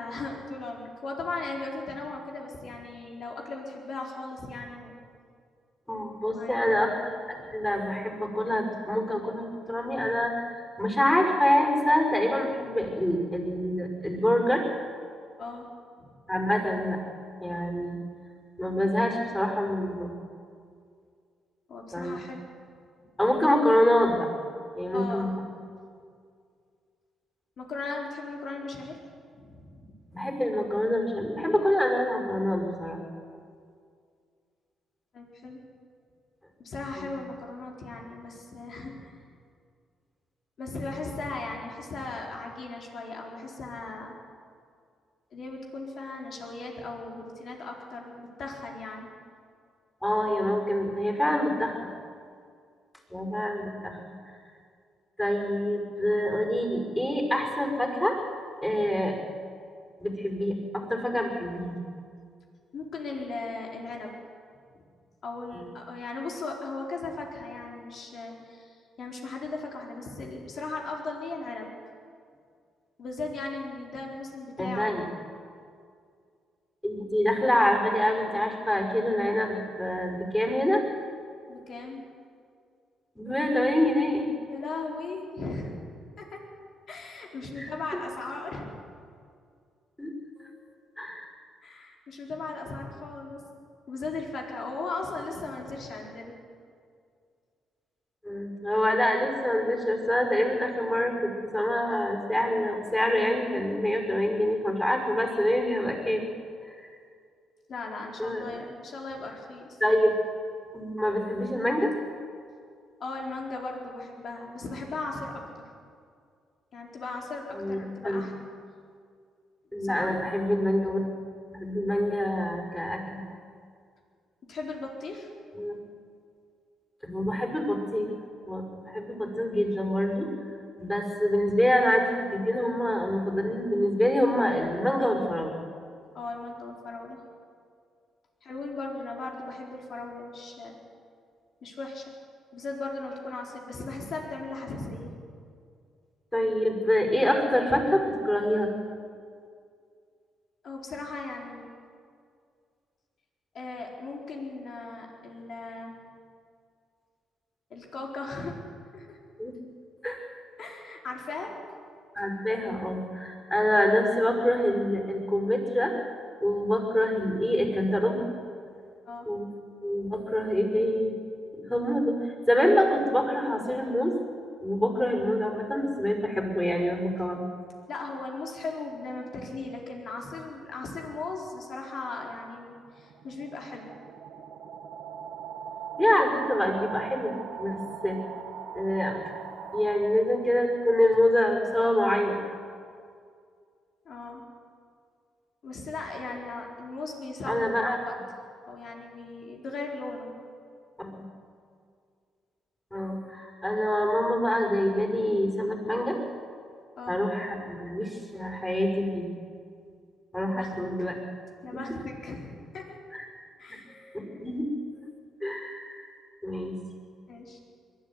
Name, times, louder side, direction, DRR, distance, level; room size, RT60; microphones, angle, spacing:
voice 1, 0.0-5.0 6.3-7.6 15.4-15.7 16.0-16.1 21.7-22.4 24.9-25.3 27.6-29.0 29.3-29.9 35.1-35.6 36.6-39.1 40.6-44.2 45.3-49.1 62.7-64.1 65.2-71.7 73.0-75.1 81.5-82.0 84.5-85.8 86.2-86.4 86.9-88.7 91.6-93.4 93.9-96.4 107.7-109.8 113.0-115.7 116.7-118.3 119.8-120.1 124.5-125.3 136.1-137.2 138.4-140.8 141.6-142.1 142.5-145.1 150.6-151.7 153.5-155.9 157.7-158.5 158.9-159.2 160.6-161.5 169.0-169.3 177.9-183.9 194.0-194.4 195.6-198.1 198.7-200.3 207.0-207.2 210.5-210.8 211.6-212.5 212.7-213.0 213.6-214.3 217.3-217.6, left 3 dB, 60° left, 0 dB, 4.3 m, -37 dB
voice 2, 5.9-14.6 16.3-17.0 17.4-18.0 18.6-20.1 21.9-22.2 23.2-24.3 24.8-25.3 30.1-33.0 37.0-37.1 50.0-51.8 53.1-54.0 55.2-58.2 58.6-59.1 60.0-61.8 65.5-65.7 74.6-75.0 76.8-80.8 83.2-84.3 87.6-87.7 90.0-90.1 91.0-91.3 98.2-106.2 106.7-106.9 108.2-108.6 109.8-110.1 110.7-111.9 117.5-118.2 119.7-121.1 121.5-123.2 125.5-125.8 127.0-128.1 128.4-130.3 130.8-135.6 146.3-148.7 159.4-159.6 160.0-160.2 162.1-165.9 166.4-168.2 169.3-169.5 169.8-171.1 171.5-172.2 172.5-174.1 174.6-177.4 186.0-188.2 188.7-189.3 189.7-192.4 197.5-198.0 201.0-201.3 202.9-206.2 207.1-209.3 210.3-211.1 211.7-211.8 213.1-213.3 213.7-213.8 214.1-214.7 215.4-216.1 216.4-216.8, left 1 dB, 10° left, 2 dB, 5.8 m, -26 dB
sound 1, 182.8-190.5, right 8 dB, 80° right, 1.4 m, -41 dB
21.5 x 13.0 x 9.6 m, 2.2 s
cardioid pair, 90°, 0 cm